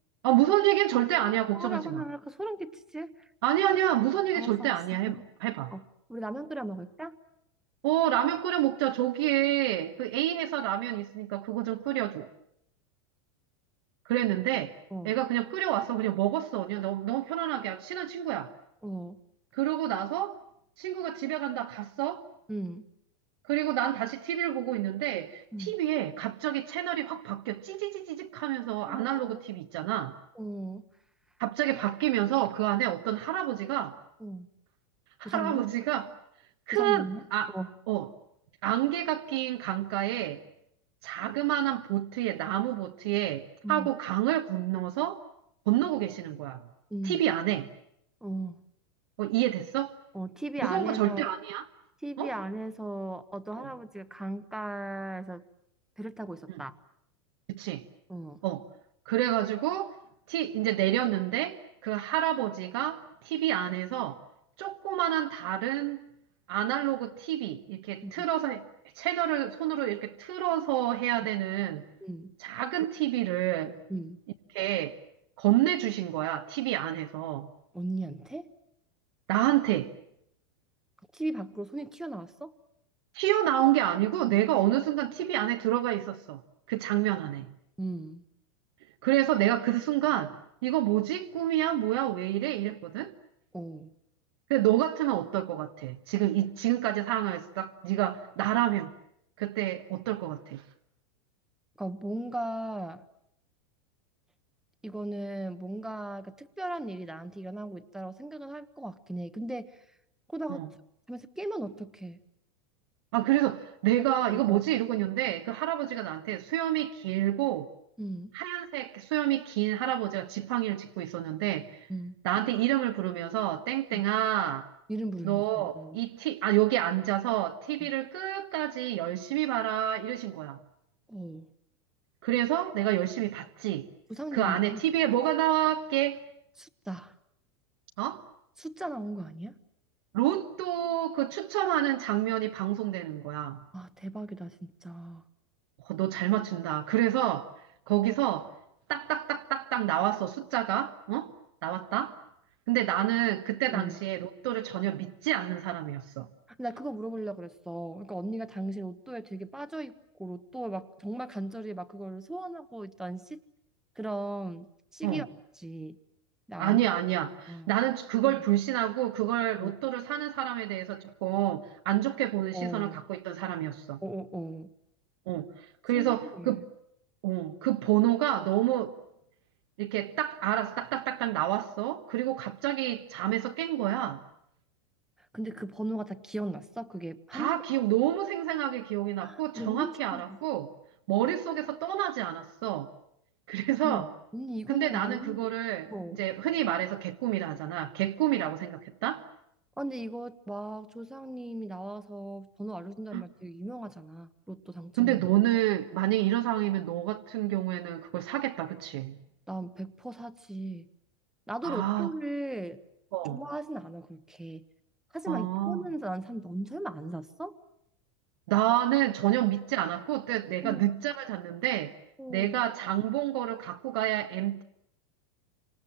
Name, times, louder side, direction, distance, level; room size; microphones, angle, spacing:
voice 1, 0.2-2.0 3.4-5.2 5.4-5.7 7.8-12.3 14.0-14.7 15.0-18.5 19.5-20.4 20.8-22.2 23.5-30.1 31.4-34.0 35.2-36.1 36.7-37.0 37.3-37.5 37.9-38.1 38.6-40.4 41.0-45.2 45.7-46.6 47.0-47.7 49.2-49.9 50.6-51.6 52.2-52.3 53.6-53.7 57.5-57.8 58.4-58.6 59.0-59.9 60.3-64.2 64.6-66.1 66.5-68.6 68.9-71.8 72.4-73.8 74.5-75.0 75.4-77.5 79.3-79.9 83.1-86.4 86.7-87.5 89.0-90.4 90.6-93.1 94.5-98.9 99.4-100.6 110.5-110.7 113.1-117.7 118.3-121.9 122.2-124.7 125.2-130.6 132.2-133.9 134.3-136.2 138.0-138.2 140.1-143.6 145.8-147.5 147.9-148.5 148.9-151.3 151.6-152.2 152.7-156.3 165.0-165.2 166.6-174.0 175.3-175.5 175.8-176.6 177.2-178.9 179.8-184.2 187.3-190.7 191.1-192.9 193.5-194.1 194.7-195.9 196.2-199.2 203.1-203.2 205.0-209.2 211.6-212.1 213.1-213.4 215.3-215.8 218.5-221.9 222.3-224.6, right 14 dB, 65° right, 1.4 m, -28 dB
voice 2, 1.5-3.3 4.3-5.2 5.7-5.8 6.1-7.2 14.9-15.2 18.8-19.2 22.5-22.9 25.5-25.7 28.9-29.4 30.3-30.9 34.2-34.5 35.2-35.7 36.7-37.7 43.6-43.9 46.9-47.2 48.2-48.6 50.1-51.3 52.0-55.4 56.0-56.8 58.1-58.4 68.0-68.2 72.0-72.3 73.9-74.2 77.7-78.5 81.1-82.5 87.8-88.2 93.5-93.9 101.8-103.0 104.8-109.8 110.3-110.6 111.1-112.2 114.0-114.1 114.3-114.6 118.0-118.3 121.9-122.1 123.9-124.0 124.9-126.0 131.1-131.5 134.1-134.8 136.6-137.1 138.6-139.6 143.7-145.2 153.7-154.0 156.5-163.4 164.0-165.3 165.6-166.0 166.5-166.9 167.5-167.7 168.2-168.3 169.6-169.7 172.5-173.0 174.0-174.7 175.9-176.6 185.3-187.6 189.2-190.4 191.2-191.4 193.8-194.0 194.3-195.5 195.9-196.2 199.8-205.2 209.5-210.9 211.5-212.8 213.3-214.7 215.1-217.6 220.6-220.8 222.2-222.6, right 1 dB, 5° right, 1.3 m, -37 dB
29.0 x 26.0 x 7.6 m
supercardioid pair, 145°, 14 cm